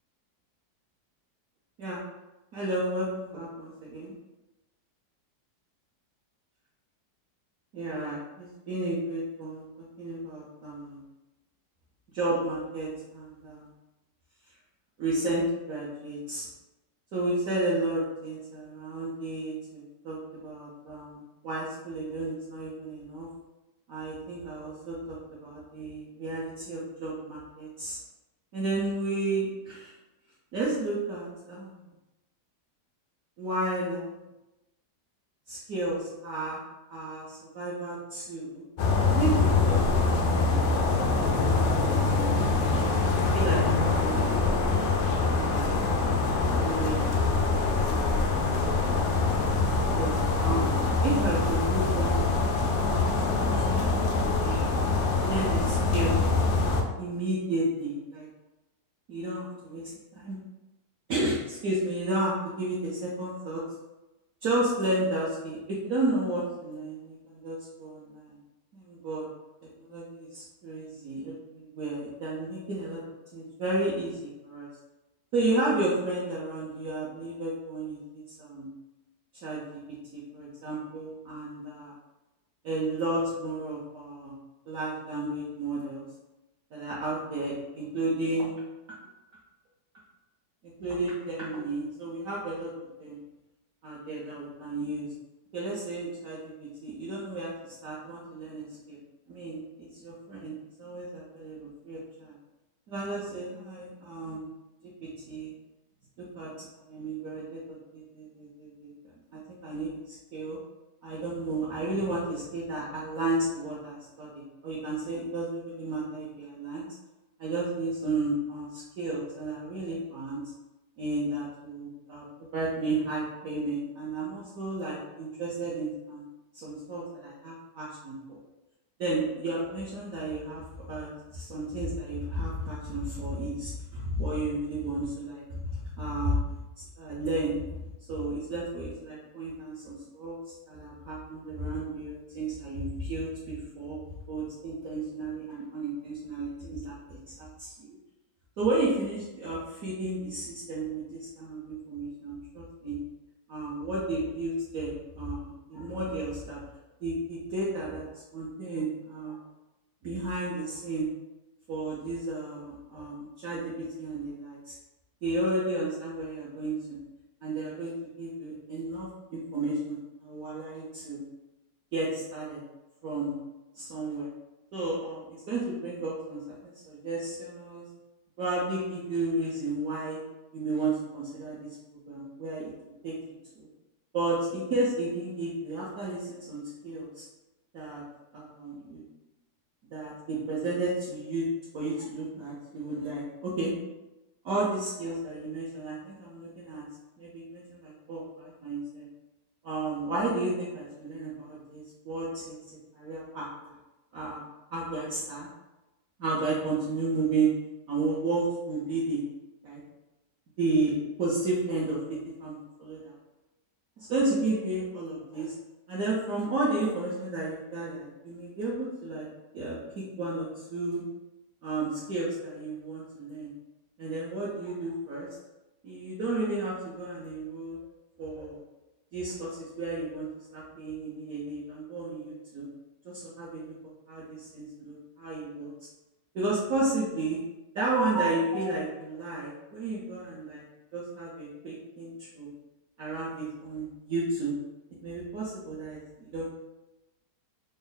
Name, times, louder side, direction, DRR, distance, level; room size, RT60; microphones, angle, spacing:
voice 1, 2.5-4.1 7.7-9.6 10.0-11.0 12.1-13.7 15.0-16.5 17.1-20.2 20.4-23.3 23.9-28.0 28.5-29.9 30.5-31.8 33.4-34.2 35.5-36.6 36.9-38.6 39.1-40.8 41.1-42.7 43.3-44.4 44.7-44.9 45.4-46.2 46.6-47.6 49.9-52.3 52.6-52.7 53.6-53.9 54.2-54.7 55.2-56.2 57.0-58.3 59.1-59.8 60.1-60.4 61.1-63.6 64.4-68.4 68.7-69.3 69.8-73.0 73.3-74.7 75.3-78.7 79.4-82.0 82.6-84.3 84.7-86.0 86.7-88.6 90.8-92.7 93.0-93.2 93.8-95.1 95.5-97.5 97.8-99.0 99.3-100.5 100.8-102.4 102.9-104.5 104.8-105.5 106.3-109.0 109.3-110.6 111.0-116.9 117.4-120.4 121.0-122.2 122.5-126.2 126.5-128.4 129.0-135.4 135.7-136.4 136.8-137.6 138.1-140.4 140.7-144.0 144.3-147.9 148.6-153.0 153.5-156.6 157.0-158.0 158.3-159.4 160.0-161.1 161.7-164.7 165.2-167.0 167.4-171.2 171.9-172.6 173.0-173.4 173.8-174.3 174.7-177.8 178.4-180.2 180.5-181.6 181.9-182.7 183.0-183.2 183.5-183.7 184.1-187.2 187.7-188.0 188.3-189.0 189.9-191.5 191.7-193.7 194.4-196.8 197.2-199.1 199.6-202.6 202.9-203.7 204.1-204.4 204.7-205.5 206.2-207.5 207.9-209.2 209.6-209.8 210.6-213.1 214.0-215.5 215.9-219.3 219.5-219.8 220.2-221.0 221.6-223.5 224.0-225.3 225.8-227.8 228.2-228.6 229.1-230.3 230.5-232.7 233.0-233.7 234.1-235.7 236.3-237.4 237.7-240.6 240.9-242.5 243.0-244.6 245.0-246.5, right 2 dB, 65° right, -7 dB, 1.1 m, -32 dB
sound 1, 38.8-56.8, left 3 dB, 90° left, 0.6 m, -24 dB
4.0 x 2.0 x 3.9 m, 1.0 s
omnidirectional pair, 1.8 m